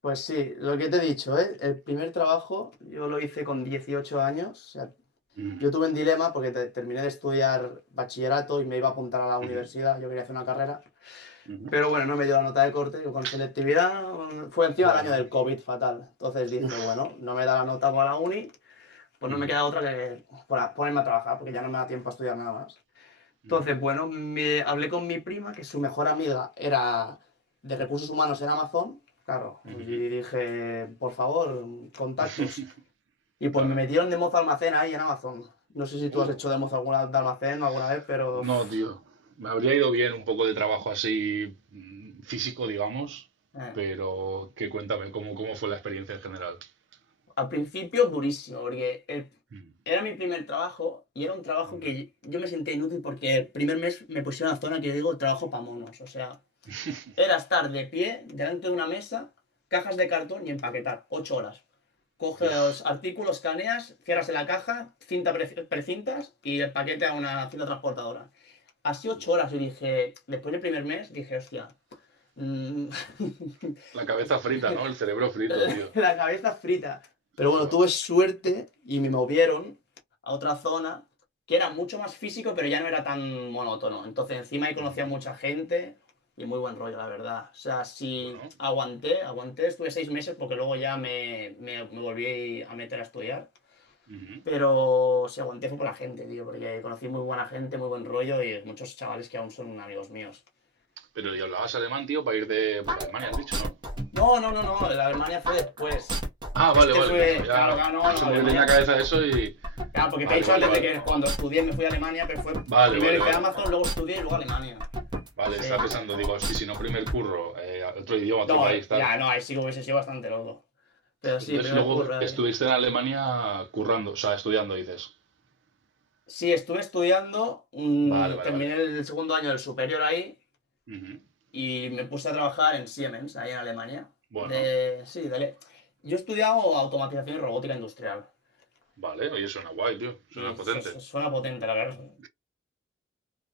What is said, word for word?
Pues sí, lo que te he dicho, ¿eh? El primer trabajo yo lo hice con dieciocho años. O sea, mm. yo tuve un dilema porque te, terminé de estudiar bachillerato y me iba a apuntar a la mm. universidad. Yo quería hacer una carrera. Mm. Pero bueno, no me dio la nota de corte. Yo con selectividad fue encima bueno. del año del COVID fatal. Entonces dije, bueno, no me da la nota para la uni, pues no me queda otra que ponerme a trabajar porque ya no me da tiempo a estudiar nada más. Entonces, bueno, me hablé con mi prima, que su mejor amiga era de recursos humanos en Amazon. Claro, y dije, por favor, contactos. Y pues me metieron de mozo almacén ahí en Amazon. No sé si tú has hecho de mozo alguna de almacén alguna vez, pero... No, tío. Me habría ido bien un poco de trabajo así físico, digamos. Eh. Pero que cuéntame, ¿cómo, ¿cómo fue la experiencia en general? Al principio durísimo, porque el, era mi primer trabajo y era un trabajo que yo me sentía inútil porque el primer mes me pusieron a la zona que yo digo trabajo para monos, o sea... Era estar de pie delante de una mesa, cajas de cartón y empaquetar, ocho horas. Coges los artículos, escaneas, cierras en la caja, cinta precintas y el paquete a una cinta transportadora. Así ocho horas. Yo dije, después del primer mes, dije, hostia... Mmm... La cabeza frita, ¿no? El cerebro frito, tío. La cabeza frita. Pero bueno, tuve suerte y me movieron a otra zona que era mucho más físico, pero ya no era tan monótono. Entonces encima ahí conocía a mucha gente... Y muy buen rollo, la verdad. O sea, si bueno. aguanté, aguanté, estuve seis meses porque luego ya me, me, me volví a meter a estudiar. Uh-huh. Pero si aguanté fue por la gente, tío, porque conocí muy buena gente, muy buen rollo y muchos chavales que aún son amigos míos. Pero ¿y hablabas alemán, tío, para ir de para Alemania, has dicho, no? No, no, no, no, la Alemania fue después. Ah, vale, este vale. Fue, ya, claro, claro, no, se no, me viene en la cabeza eso y... Claro, porque vale, te he dicho vale, antes vale. de que cuando estudié me fui a Alemania, pero fue vale, primero vale, hice vale. Amazon, luego estudié y luego Alemania. Vale, sí. Estaba pensando, digo, si, si no primer curro, eh, otro idioma, otro no, país, tal. Ya, no, ahí sí que hubiese sido bastante loco. Pero sí, entonces luego curro, estuviste en Alemania currando, o sea, estudiando, dices. Sí, estuve estudiando, mmm, vale, vale, terminé vale. el segundo año del superior ahí uh-huh. y me puse a trabajar en Siemens, ahí en Alemania. Bueno. De, sí, dale. Yo he estudiado automatización y robótica industrial. Vale, oye, suena guay, tío, suena sí, potente. Suena potente, la verdad.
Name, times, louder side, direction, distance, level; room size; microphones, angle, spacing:
voice 1, 0.0-4.9 5.6-11.4 11.7-18.5 18.8-22.7 23.0-23.1 23.5-27.2 27.6-29.0 29.3-32.5 33.4-35.5 35.7-38.6 43.5-43.8 47.4-49.2 49.9-56.3 57.2-59.3 59.7-61.6 62.2-68.2 68.8-71.7 72.4-74.0 74.7-74.8 75.5-77.0 77.4-79.7 80.3-81.0 81.5-85.9 86.4-93.4 94.5-100.4 104.1-106.2 106.7-108.6 109.9-112.6 112.9-114.9 115.6-115.8 118.5-120.6 121.2-122.4 126.3-130.3 131.5-134.1 134.4-135.5 136.0-138.3 140.4-140.8 141.1-142.1, left 3 dB, 60° left, 0.7 m, -28 dB
voice 2, 14.8-15.1 16.6-16.9 19.3-19.5 23.4-23.6 29.7-30.0 32.2-32.5 33.6-33.7 36.1-36.4 38.4-39.0 39.4-43.2 43.7-46.6 49.5-49.6 56.7-57.1 62.4-62.7 73.9-75.9 77.6-77.7 84.8-85.1 88.2-88.5 94.1-94.4 101.2-103.7 106.5-107.8 108.0-109.7 110.2-110.8 112.7-113.4 115.4-119.1 121.5-125.1 128.0-128.6 130.9-131.2 134.3-134.7 139.0-141.0, right 5 dB, 70° right, 0.4 m, -27 dB
sound 1, 102.9-117.1, equal, 25° right, 0.6 m, -31 dB
2.3 x 2.0 x 2.6 m
head